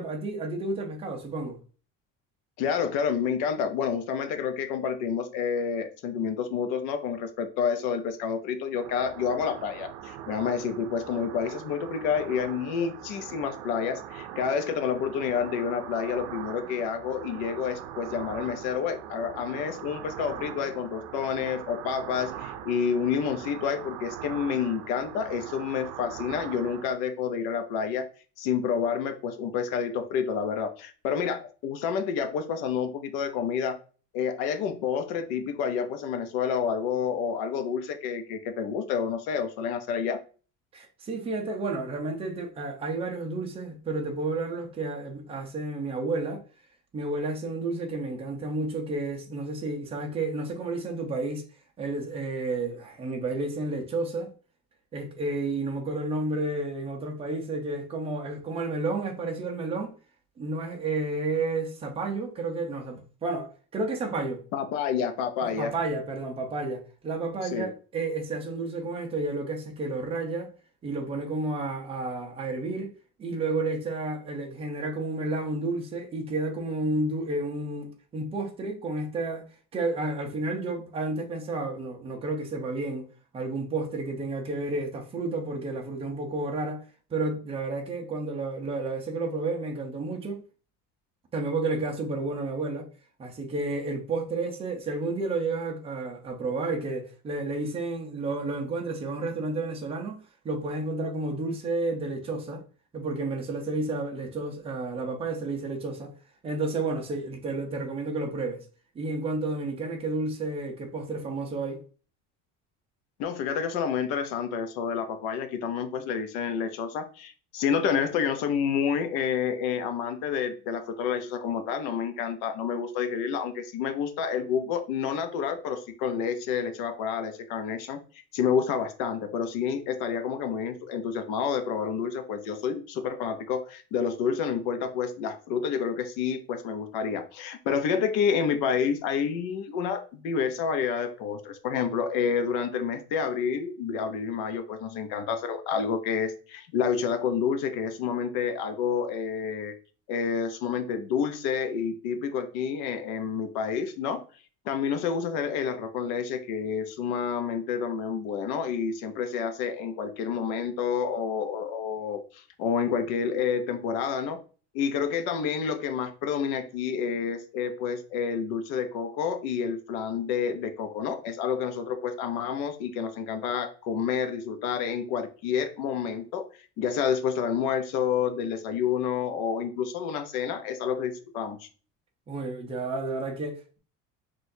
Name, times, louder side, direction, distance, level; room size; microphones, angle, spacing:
voice 1, 0.0-1.6 40.7-46.4 46.9-51.4 51.8-54.3 54.9-59.9 60.4-64.4 65.4-70.5 70.8-72.9 73.2-79.5 79.7-86.8 87.1-90.4 91.3-92.9 93.2-102.6 102.9-106.1 106.4-108.6 108.9-111.8 182.3-183.8, right 2 dB, 15° right, 0.6 m, -31 dB
voice 2, 2.6-28.1 28.4-33.8 34.1-40.2 64.5-65.7 67.4-67.7 113.2-128.0 128.3-149.7 150.1-154.2 154.6-164.4 164.7-176.5 176.8-181.7, left 7 dB, 85° left, 0.8 m, -29 dB
sound 1, 8.8-26.9, right 10 dB, 75° right, 0.6 m, -41 dB
6.1 x 2.6 x 2.7 m
cardioid pair, 180°, 34 cm